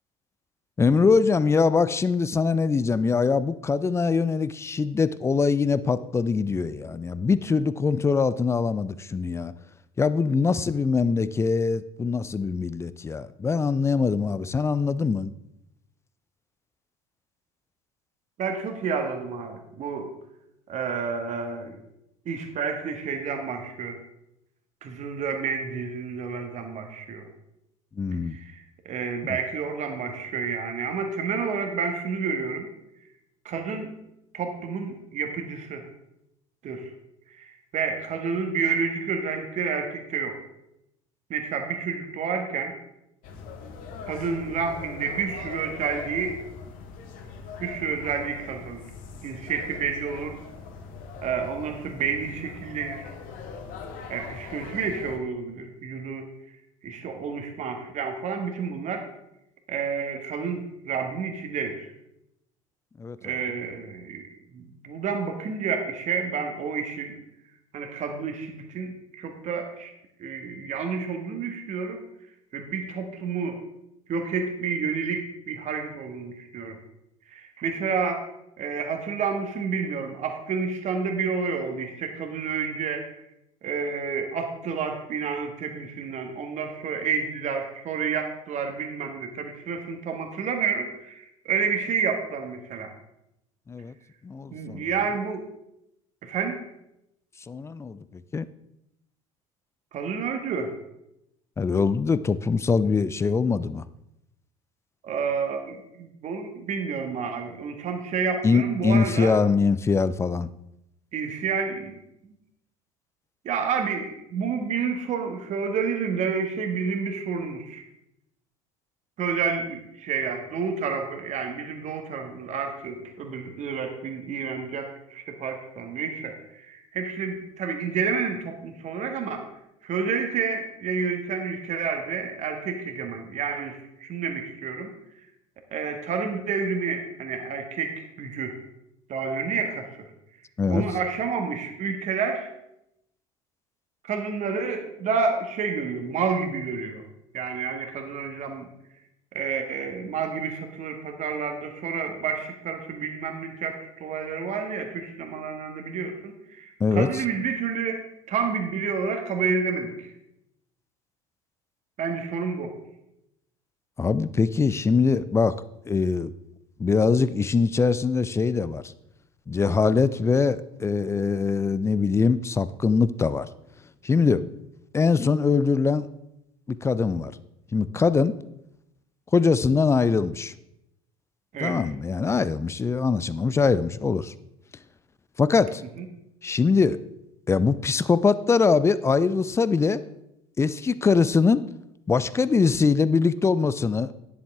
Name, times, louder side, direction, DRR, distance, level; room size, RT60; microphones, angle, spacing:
voice 1, 0.8-9.5 10.0-15.3 28.0-28.4 29.3-29.4 63.0-63.3 93.7-93.9 94.2-94.9 97.5-98.5 101.6-103.8 108.4-110.5 140.6-140.9 156.8-157.2 164.0-166.3 166.8-168.9 169.5-173.5 174.0-174.5 174.9-176.1 176.7-177.3 177.7-178.4 179.3-180.5 181.6-184.3 185.4-185.8 186.4-187.0 187.5-190.0 190.6-191.7 192.1-194.1, left 5 dB, 15° left, 16 dB, 0.4 m, -23 dB
voice 2, 18.4-20.1 20.7-21.8 22.2-24.0 24.8-27.3 28.3-32.7 33.4-33.9 34.3-35.9 36.6-36.9 37.3-40.4 41.3-42.7 44.1-46.4 47.6-48.8 49.2-50.4 51.2-53.1 54.1-56.3 56.8-59.1 59.7-61.9 63.2-67.2 67.7-69.9 70.2-72.0 72.5-73.6 74.1-76.8 77.3-78.2 78.6-83.1 83.6-92.9 94.5-95.4 96.2-96.6 99.9-100.7 105.0-109.4 111.1-112.0 113.4-117.8 119.2-129.4 129.8-134.9 135.7-138.6 139.1-140.1 140.7-142.5 144.0-147.0 147.3-148.7 149.3-158.0 158.3-160.1 162.0-162.7 181.5-181.8 186.0-186.1, right 5 dB, 45° right, 5 dB, 1.5 m, -29 dB
sound 1, 43.2-55.2, left 4 dB, 55° left, 1.3 m, -41 dB
10.5 x 7.5 x 3.6 m, 0.84 s
figure-of-eight pair, 65°, 17 cm